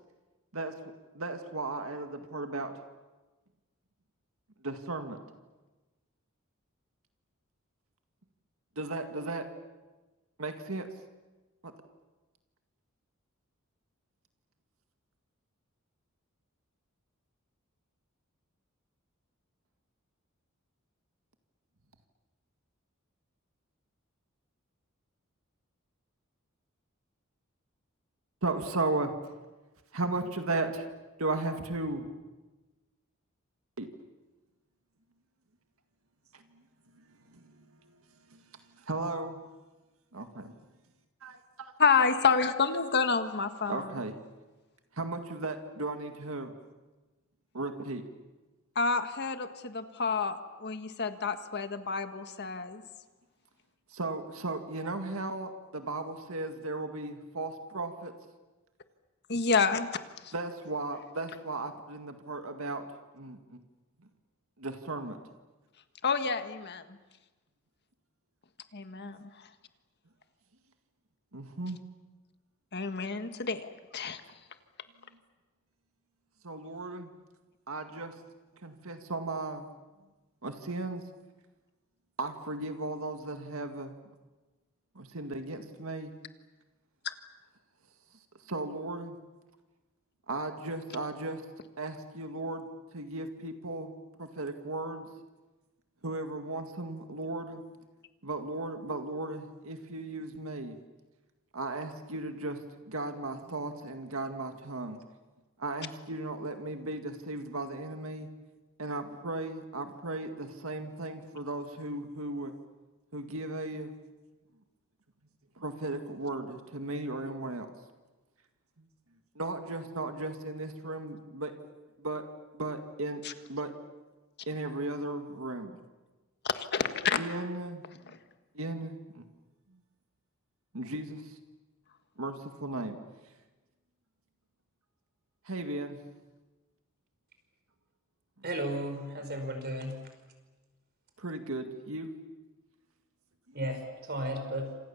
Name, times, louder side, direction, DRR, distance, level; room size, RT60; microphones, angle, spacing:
voice 1, 1.1-2.7 4.6-5.2 8.8-9.5 10.4-10.9 11.6-11.7 28.4-29.1 29.9-30.9 31.2-32.1 33.8-33.9 36.3-36.4 37.3-38.0 38.3-38.4 38.8-39.4 40.1-40.5 41.2-41.7 43.7-44.1 44.9-46.5 47.5-48.0 53.9-58.1 60.3-62.9 63.1-63.6 64.6-65.2 71.3-71.8 76.4-77.1 77.7-78.1 78.6-79.7 80.4-81.0 82.2-83.9 85.0-86.1 88.4-89.2 90.3-91.5 91.8-92.7 92.9-93.9 94.2-95.1 96.0-97.6 98.2-100.8 101.5-105.0 105.6-108.3 108.8-112.5 113.1-113.9 115.6-117.7 118.8-118.9 119.4-121.5 122.0-122.2 122.5-123.2 123.5-123.7 124.5-125.8 127.2-128.1 128.5-129.3 130.7-131.4 132.2-133.0 135.5-136.0 141.2-142.1, right 2 dB, 80° right, 6 dB, 2.1 m, -36 dB
voice 2, 41.8-44.0 48.7-52.8 59.3-59.9 60.2-60.3 66.0-67.0 68.7-69.3 72.7-74.2 87.0-87.1 123.2-123.3 126.4-127.2, left 5 dB, 55° left, 8 dB, 1.6 m, -29 dB
voice 3, 138.4-140.1 143.5-144.8, right 1 dB, 50° right, 6 dB, 5.2 m, -34 dB
29.0 x 26.5 x 7.2 m, 1.2 s
head